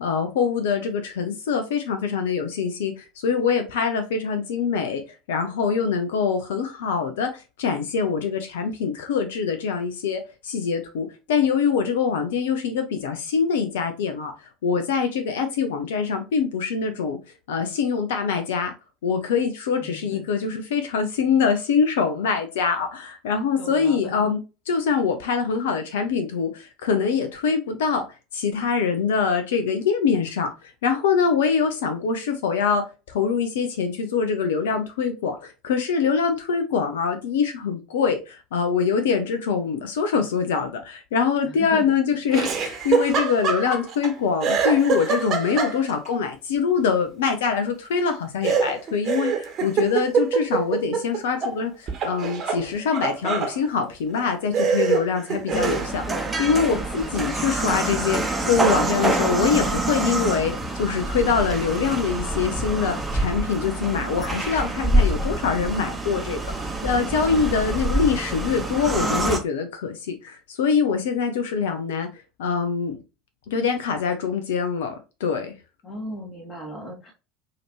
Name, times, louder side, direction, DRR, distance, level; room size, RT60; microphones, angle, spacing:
voice 1, 0.0-5.0 5.3-17.2 17.5-18.7 19.0-24.4 24.7-56.0 56.4-73.0 73.5-75.5, left 6 dB, 65° left, 7 dB, 0.5 m, -24 dB
voice 2, 19.8-20.2 23.6-24.3 41.4-41.9 55.2-56.3 75.8-77.1, equal, 30° left, 1 dB, 1.9 m, -37 dB
Laughter, 42.3-44.1 44.4-46.1 48.4-51.6 51.9-53.5 54.1-54.2 54.5-55.9, right 6 dB, 40° right, 1.1 m, -24 dB
sound 1, 55.5-69.4, right 2 dB, 15° right, 1.0 m, -26 dB
5.0 x 2.8 x 2.8 m, 0.29 s
figure-of-eight pair, 70°, 0 cm